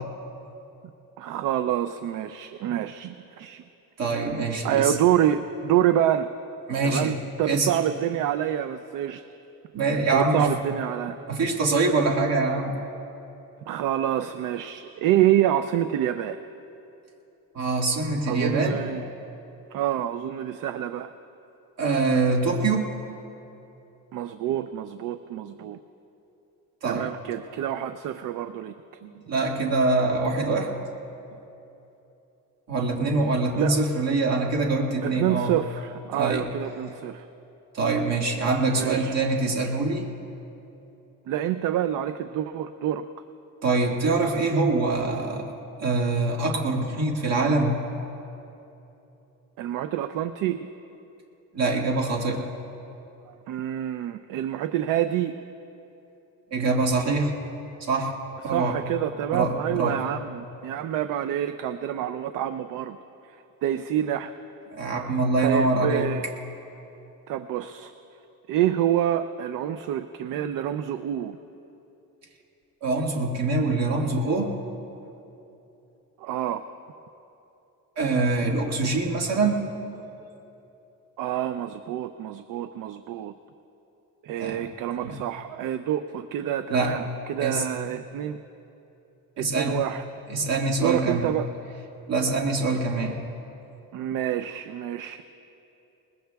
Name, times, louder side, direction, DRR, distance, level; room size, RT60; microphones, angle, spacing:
voice 1, 1.2-3.6 4.6-6.3 6.8-9.2 10.1-11.2 13.7-16.4 18.3-19.0 19.7-21.1 24.1-25.8 26.8-28.7 33.5-33.8 35.0-37.2 38.7-39.1 41.3-43.1 49.6-50.6 53.3-55.4 58.5-63.0 63.3-63.4 63.6-64.3 65.4-66.3 67.3-67.9 68.5-71.4 76.2-76.6 81.2-83.3 84.2-88.4 89.4-90.0 90.8-91.5 93.9-95.2, right 11 dB, 70° right, 10 dB, 0.5 m, -27 dB
voice 2, 4.0-5.0 6.7-7.1 7.5-7.7 9.7-10.5 11.3-12.7 17.5-18.8 21.8-23.0 26.8-27.1 29.0-30.7 32.7-35.5 36.1-36.4 37.7-40.1 43.6-45.5 45.8-47.8 51.5-52.4 56.5-57.3 57.9-58.2 58.4-58.8 59.3-60.1 64.7-66.1 72.8-74.5 78.0-79.6 84.4-84.6 85.0-85.2 86.7-86.9 87.4-87.6 89.4-89.8 90.3-91.3 92.1-93.2, right 3 dB, 50° right, 0 dB, 1.9 m, -24 dB
22.0 x 20.5 x 2.3 m, 2.9 s
cardioid pair, 165°, 33 cm